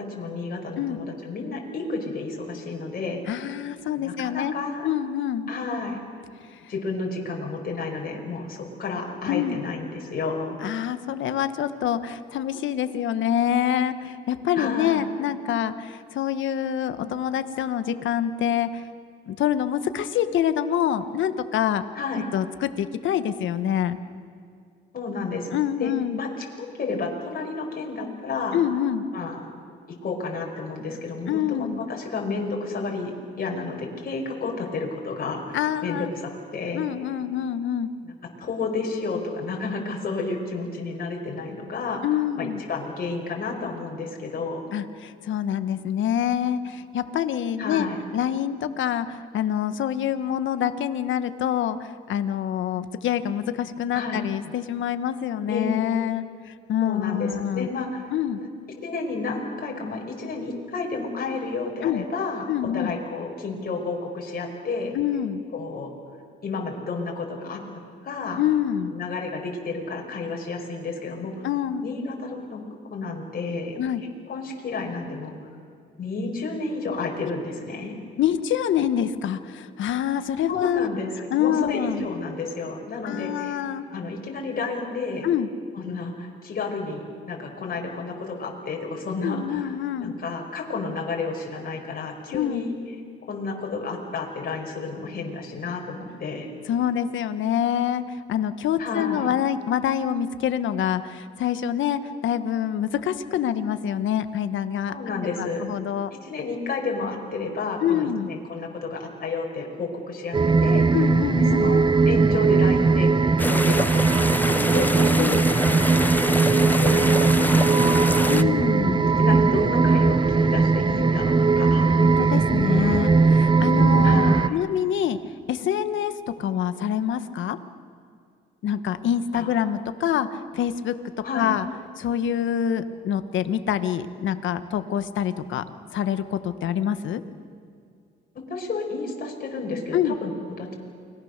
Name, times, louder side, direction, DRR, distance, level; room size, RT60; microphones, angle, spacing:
voice 1, 0.0-3.2 4.0-4.9 5.5-6.0 6.7-10.6 14.5-15.0 22.0-22.3 24.9-25.5 25.8-25.9 26.2-26.3 26.6-28.6 29.1-29.4 30.0-33.1 33.4-36.9 38.0-38.1 38.4-42.0 42.4-44.6 47.6-48.0 53.9-54.3 55.5-55.8 56.8-58.0 58.4-58.5 58.8-62.5 62.7-64.9 65.5-65.9 66.4-67.6 68.0-68.4 68.9-71.5 71.8-72.6 72.9-73.8 74.3-75.3 76.0-78.0 80.5-83.6 83.9-85.3 85.7-92.7 93.2-96.5 98.8-99.3 104.9-105.7 106.1-110.9 111.5-113.1 113.5-116.0 116.4-118.2 119.2-121.9 124.0-124.6 129.3-129.5 131.2-131.6 138.4-140.3 140.6-140.7, left 4 dB, 50° left, 0 dB, 5.2 m, -31 dB
voice 2, 3.3-4.5 4.8-5.5 6.5-6.6 9.3-9.6 10.6-18.9 19.3-21.9 22.3-24.0 25.5-26.2 28.5-29.0 31.3-31.8 35.5-36.1 36.7-37.9 42.0-42.6 44.7-47.9 48.1-57.7 58.1-58.4 61.8-62.0 62.5-62.9 64.9-65.4 68.4-68.9 71.4-71.8 73.8-74.0 78.2-80.9 81.3-82.0 83.0-83.8 85.2-85.5 89.2-90.2 92.3-92.6 96.7-105.0 105.4-106.1 107.8-108.3 110.9-111.7 115.2-115.4 118.3-119.1 122.0-125.2 125.5-127.6 128.6-131.0 131.3-131.7 132.0-135.6 135.9-137.2 139.9-140.1, left 10 dB, 75° left, 11 dB, 1.3 m, -26 dB
sound 1, 110.3-124.5, right 4 dB, 25° right, 0.8 m, -19 dB
sound 2, 113.4-118.4, left 2 dB, 10° left, 0.8 m, -26 dB
29.0 x 21.5 x 6.6 m, 2.3 s
cardioid pair, 90°, 20 cm